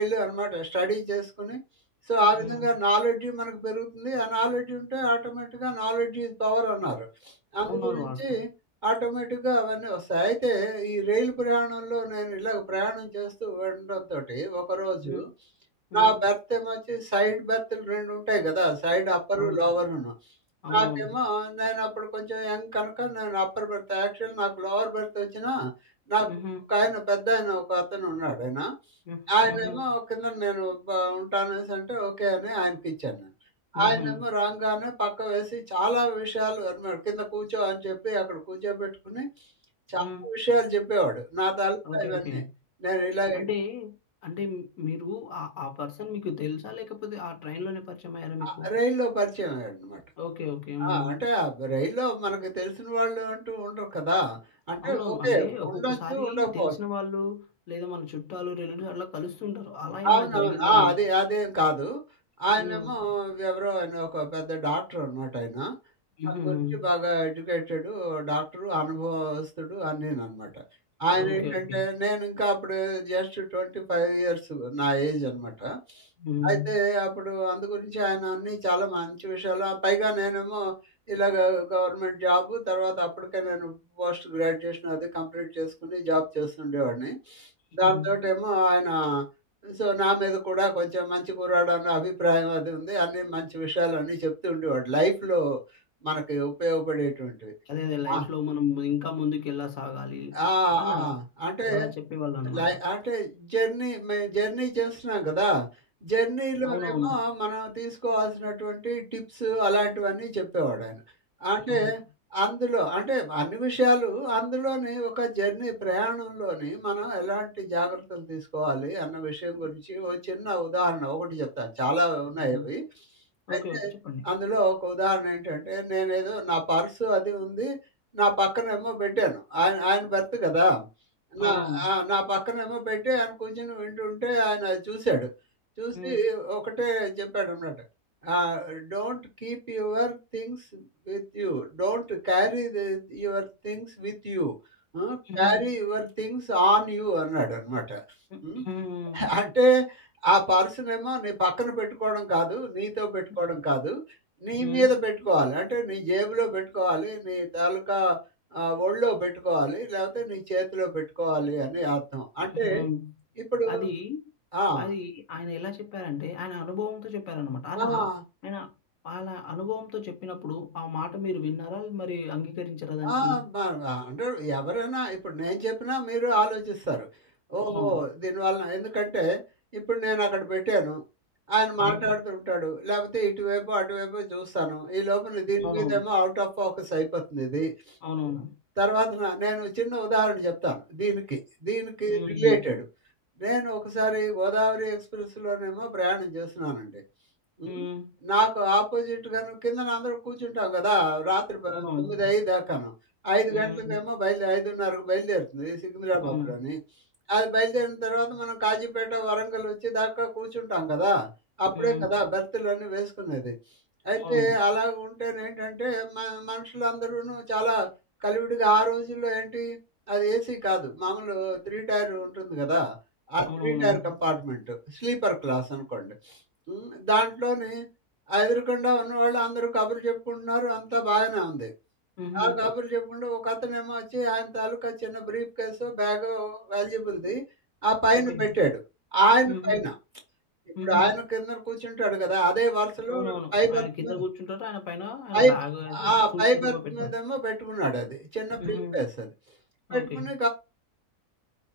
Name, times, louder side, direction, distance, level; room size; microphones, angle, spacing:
voice 1, 0.0-1.6 2.1-8.5 8.8-15.2 15.9-20.1 20.7-25.7 26.1-26.3 26.7-28.7 29.3-33.3 33.7-39.3 39.9-42.4 42.8-43.4 48.4-50.0 50.8-54.4 54.7-56.7 60.0-62.0 62.4-65.7 66.4-70.6 71.0-76.0 76.4-80.7 81.1-89.2 89.6-95.6 96.0-97.5 98.1-98.2 100.3-101.9 102.5-105.7 106.0-111.0 111.4-112.0 112.3-122.8 123.5-123.9 124.2-127.8 128.1-130.9 131.3-135.3 135.8-137.7 138.2-144.5 144.9-148.0 148.4-148.6 149.1-154.0 154.4-158.2 158.5-162.8 163.5-163.9 164.5-164.9 167.7-168.2 173.0-177.1 177.5-179.4 179.7-181.0 181.5-187.9 188.8-192.8 193.4-197.0 197.6-197.8 198.2-202.9 203.2-206.8 207.3-211.3 211.6-213.5 214.0-217.9 218.2-219.8 220.1-222.9 223.3-226.4 226.7-227.9 228.3-231.7 232.3-237.4 237.8-238.8 239.1-239.9 240.9-244.2 245.3-245.6 245.9-249.3 249.9-250.5, right 1 dB, 40° right, 0.8 m, -27 dB
voice 2, 7.7-8.4 15.0-15.3 15.9-16.2 19.4-19.7 20.6-21.1 26.2-26.6 29.1-29.8 33.7-34.2 40.0-40.3 41.8-42.5 43.3-44.0 44.2-48.7 50.2-51.3 54.8-60.9 62.6-63.0 66.2-66.9 71.2-71.8 76.2-76.7 87.8-88.1 97.7-100.4 100.8-101.2 101.7-102.7 106.6-107.2 111.4-111.9 119.6-119.7 122.4-122.7 123.5-124.3 131.4-131.9 135.9-136.2 145.3-145.7 148.3-149.3 153.5-153.6 154.6-154.9 162.5-163.1 163.7-164.2 164.8-168.1 168.4-168.7 169.0-173.4 177.7-178.0 181.8-182.2 185.6-186.0 188.0-188.6 192.1-192.6 197.7-198.2 201.7-202.2 203.5-204.0 206.2-206.5 211.7-212.1 214.2-214.5 223.5-224.1 232.2-232.6 238.1-238.5 239.5-239.8 240.8-241.2 243.1-247.1 248.6-249.0 249.9-250.3, left 7 dB, 65° left, 1.0 m, -33 dB
4.7 x 3.4 x 2.8 m
omnidirectional pair, 1.7 m